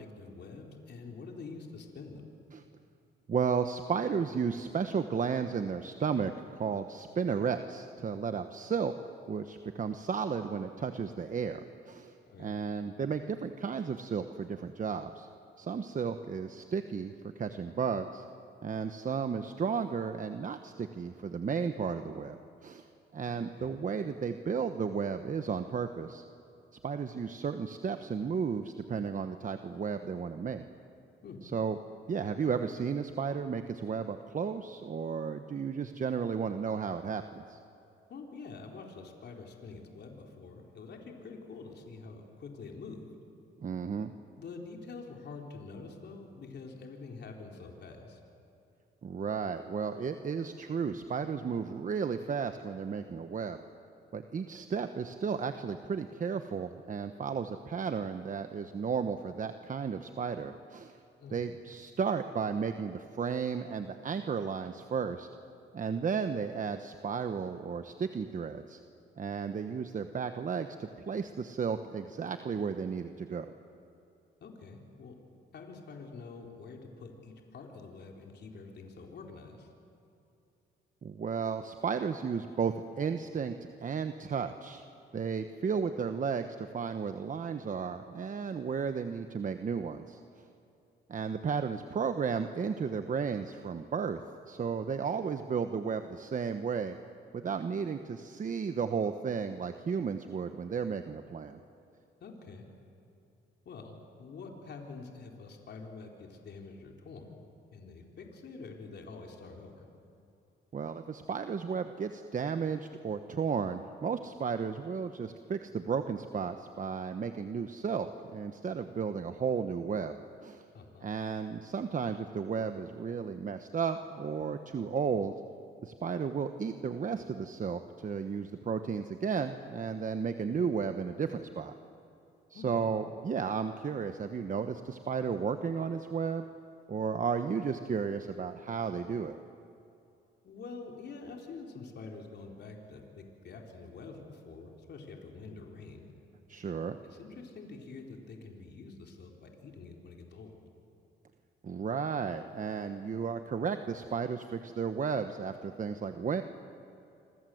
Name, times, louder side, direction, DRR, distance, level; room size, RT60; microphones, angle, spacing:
voice 1, 0.0-2.3 12.3-12.5 23.3-23.8 31.2-31.4 38.1-43.1 44.4-48.2 61.2-61.5 74.4-75.2 75.5-79.7 102.2-102.7 103.6-107.4 107.7-109.9 120.7-121.1 132.5-132.9 140.4-146.1 147.0-150.6, left 4 dB, 60° left, 1 dB, 4.3 m, -46 dB
voice 2, 3.3-8.9 9.3-12.1 12.4-15.3 15.6-18.2 18.6-22.9 23.1-26.2 26.8-30.6 31.5-31.8 32.1-37.6 43.6-44.1 49.0-53.6 54.1-60.9 61.3-65.3 65.7-68.8 69.2-73.5 81.0-83.5 83.8-84.8 85.1-90.2 91.1-97.0 97.3-101.6 110.7-120.2 120.4-120.6 121.0-125.3 125.8-131.7 132.5-136.5 136.9-139.4 146.5-147.0 151.6-156.4, right 6 dB, 40° right, 8 dB, 1.2 m, -33 dB
27.0 x 26.5 x 8.0 m, 2.6 s
cardioid pair, 90°, 20 cm